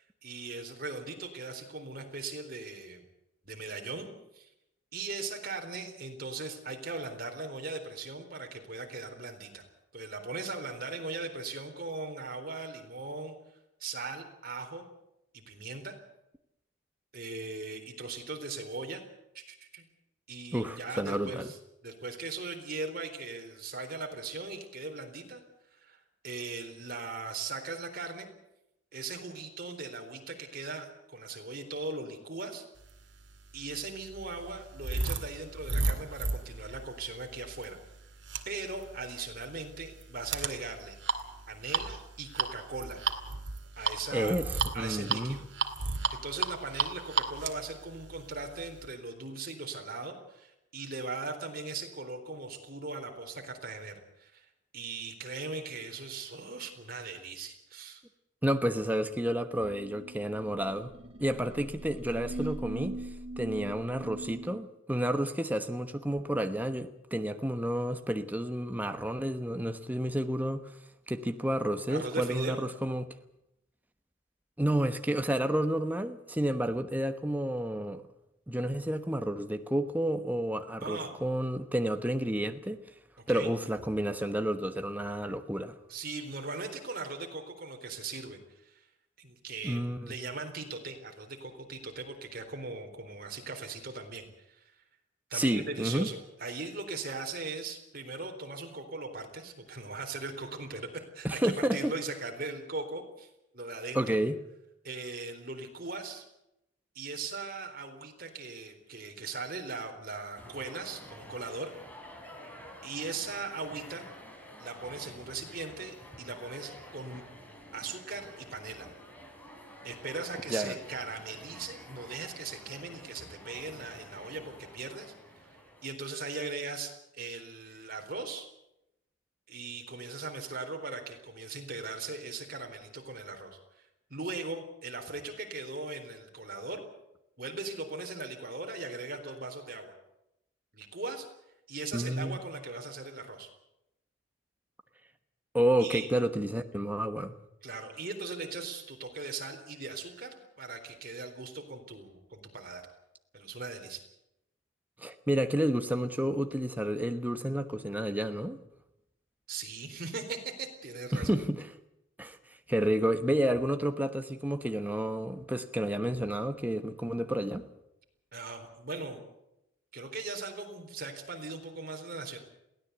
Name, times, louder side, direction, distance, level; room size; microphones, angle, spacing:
voice 1, 0.2-3.0 3.4-4.1 4.3-4.5 4.9-9.6 9.9-13.4 13.8-14.9 15.3-16.0 17.1-19.0 19.3-19.9 20.3-21.6 21.8-25.4 25.7-28.3 28.9-32.6 33.5-37.8 38.4-41.0 41.5-43.0 43.8-44.4 44.7-45.5 46.1-54.5 54.7-58.0 71.9-72.6 80.8-81.2 83.3-83.5 85.9-88.8 89.2-94.7 95.3-100.9 101.1-103.3 103.5-104.2 104.8-106.2 106.9-111.9 112.8-114.1 114.6-117.2 117.7-118.9 119.8-125.6 125.8-128.5 129.5-136.8 137.4-139.9 140.7-141.3 141.7-143.5 145.8-146.1 147.6-152.9 153.3-154.0 159.5-161.4 168.3-169.2 169.9-172.4, right 3 dB, 55° right, 4.0 m, -39 dB
voice 2, 20.5-21.5 44.1-44.5 44.8-45.4 58.4-60.9 61.2-63.0 63.4-70.7 71.1-73.1 74.6-78.0 78.5-82.8 83.3-85.7 89.6-90.1 95.3-96.1 101.2-101.9 103.9-104.4 120.5-120.7 141.9-142.4 145.5-147.3 155.0-158.6 161.1-161.7 162.2-162.4 162.7-167.7, right 1 dB, 10° right, 1.1 m, -30 dB
sound 1, 33.2-48.9, right 4 dB, 75° right, 2.3 m, -34 dB
sound 2, 59.6-64.6, right 2 dB, 35° right, 6.1 m, -41 dB
sound 3, 110.4-125.9, equal, 10° left, 3.6 m, -50 dB
22.5 x 17.0 x 8.2 m
head